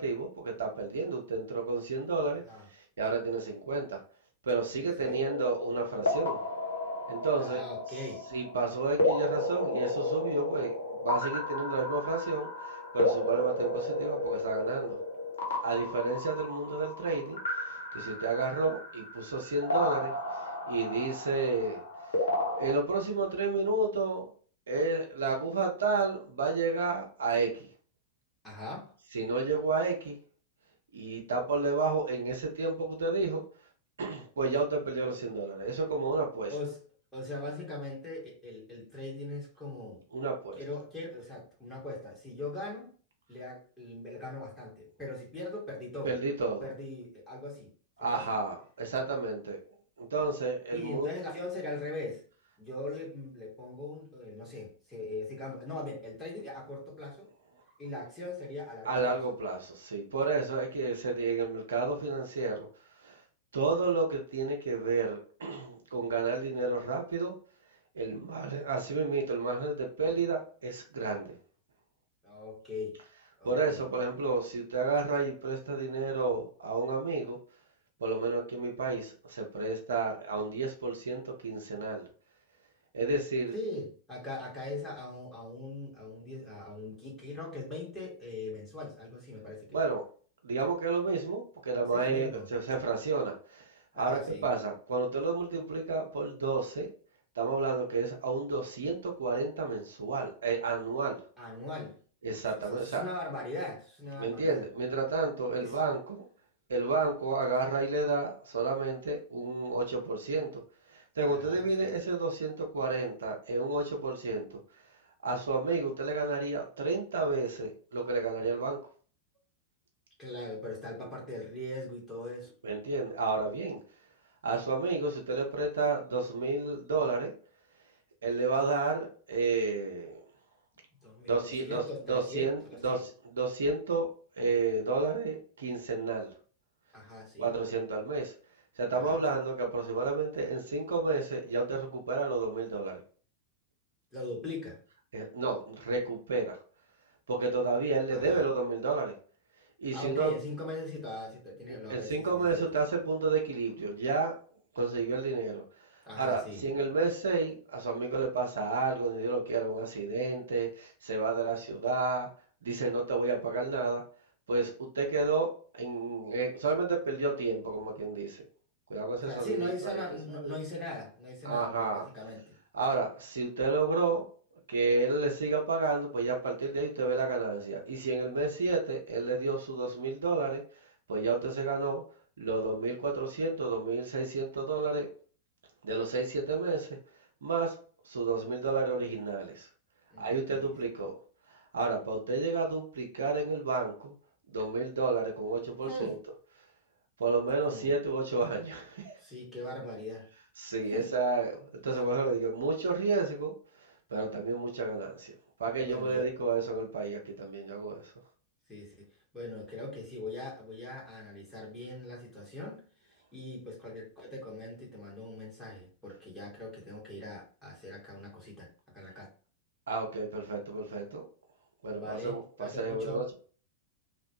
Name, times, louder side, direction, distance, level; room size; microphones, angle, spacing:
voice 1, 0.0-2.4 2.7-4.0 4.4-6.4 7.1-7.6 8.3-10.7 11.0-15.0 15.6-22.2 22.6-24.2 24.7-27.7 29.1-30.1 30.9-33.4 34.0-36.5 40.1-40.6 46.0-46.7 48.0-49.6 50.0-51.1 58.8-62.7 63.0-63.2 63.5-67.4 67.9-71.3 73.4-77.4 78.0-82.1 82.9-83.5 89.7-90.0 90.4-96.9 97.3-101.2 102.2-103.0 104.2-106.3 106.7-110.5 110.9-114.6 115.2-118.8 122.6-123.8 124.4-127.3 128.2-130.2 131.2-131.8 132.1-134.1 134.4-136.3 137.4-138.3 138.8-143.0 145.1-146.6 147.3-149.1 149.8-150.3 151.9-154.3 154.7-155.6 156.1-162.3 162.6-164.0 164.5-168.4 168.9-170.0 170.4-170.5 171.4-172.0 172.7-174.2 174.7-182.0 182.4-185.1 185.8-186.9 187.4-187.8 188.0-189.7 190.2-191.2 191.5-194.1 194.5-196.1 197.2-199.2 200.6-205.3 205.6-208.1 219.9-221.2 221.8-223.3, right 3 dB, 70° right, 0.5 m, -31 dB
voice 2, 4.7-5.2 7.4-8.3 28.4-28.9 36.5-36.8 37.1-40.0 40.6-42.9 43.3-46.2 46.4-47.7 48.0-48.3 50.7-52.2 52.6-57.3 57.8-59.2 72.2-73.0 73.4-73.9 83.5-89.8 91.9-92.5 93.9-94.4 101.4-102.0 102.5-104.6 105.6-105.8 111.3-111.9 120.2-122.5 131.0-133.0 136.9-137.5 138.9-139.2 144.1-144.8 148.1-148.4 149.9-152.6 156.0-156.6 169.3-172.6 190.1-190.7 195.8-196.2 197.7-197.9 199.2-200.3 200.9-201.1 205.8-206.3 208.7-209.0 209.3-212.8 213.3-219.3 221.9-223.3, left 2 dB, 10° left, 1.5 m, -41 dB
sound 1, 5.0-22.7, left 2 dB, 70° left, 0.7 m, -33 dB
2.9 x 2.1 x 2.8 m
figure-of-eight pair, 90°, 0 cm